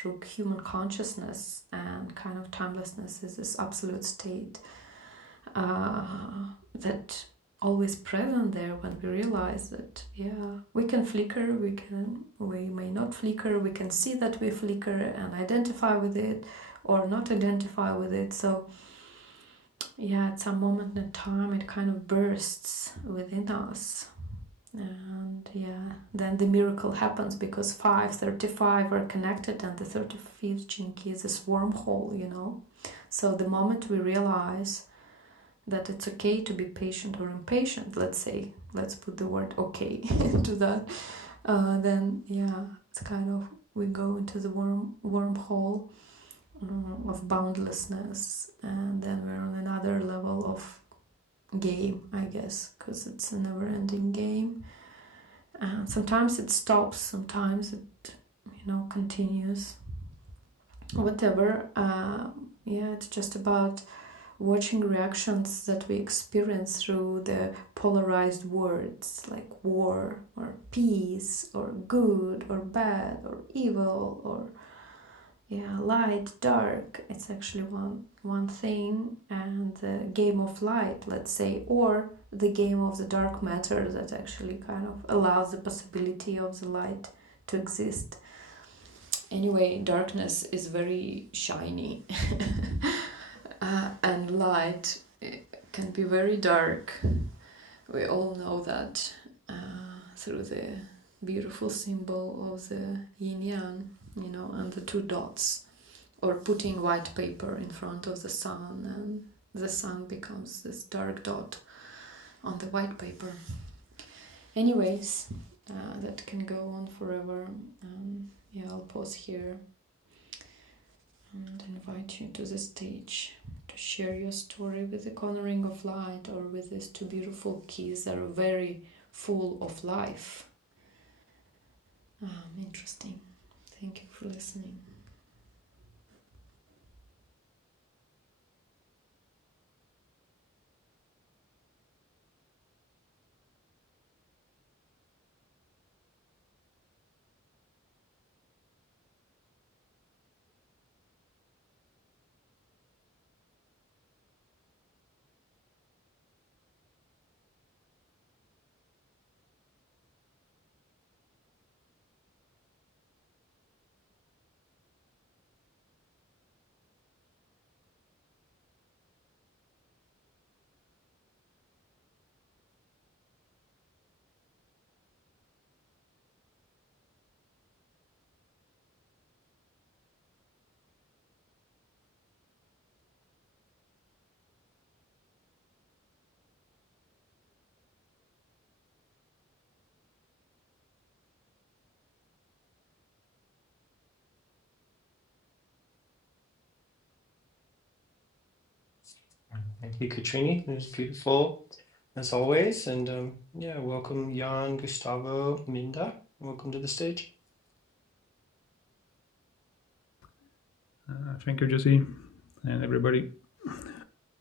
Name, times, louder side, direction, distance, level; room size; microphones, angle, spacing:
voice 1, 0.0-6.5 6.8-7.2 7.6-19.5 20.0-24.1 24.7-35.2 35.7-43.5 43.7-46.3 46.5-50.8 51.5-58.2 58.5-59.7 60.9-78.0 78.2-87.0 87.5-95.3 95.7-99.2 99.5-100.9 101.2-103.8 104.1-105.6 105.9-109.2 109.5-113.5 114.1-115.4 115.7-118.2 118.5-119.6 121.3-123.4 123.7-128.8 129.1-130.4 132.2-133.2 133.8-134.9, right 3 dB, 65° right, 0.6 m, -31 dB
voice 2, 199.5-201.5 202.2-206.1 206.4-207.3, left 1 dB, 15° left, 0.4 m, -31 dB
voice 3, 211.1-212.3 212.6-214.0, left 6 dB, 85° left, 0.3 m, -28 dB
2.8 x 2.4 x 3.6 m
head